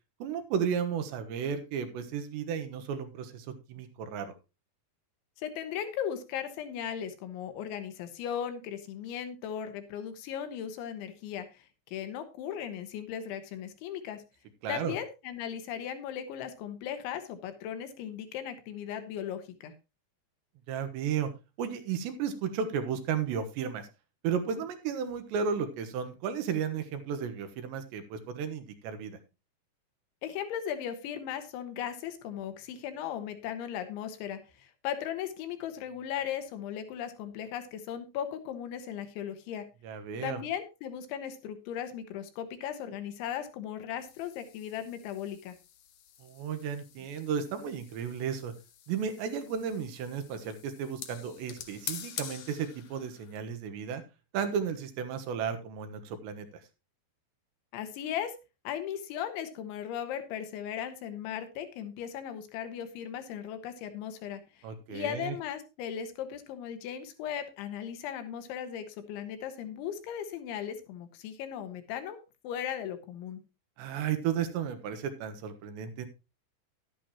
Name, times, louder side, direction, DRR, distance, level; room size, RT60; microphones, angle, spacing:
voice 1, 0.2-4.3 14.6-14.9 20.7-21.3 21.6-23.9 24.2-29.2 39.8-40.4 46.2-48.5 48.9-54.0 54.3-56.6 64.6-65.4 73.8-76.1, right 7 dB, 75° right, 8 dB, 3.4 m, -34 dB
voice 2, 5.4-14.2 14.7-19.7 30.2-39.7 40.2-45.6 57.7-58.4 58.7-72.2 72.4-73.4, left 9 dB, 85° left, 9 dB, 3.7 m, -37 dB
sound 1, 44.0-53.4, left 10 dB, 65° left, 2.2 m, -47 dB
12.0 x 11.0 x 3.0 m, 0.27 s
omnidirectional pair, 5.2 m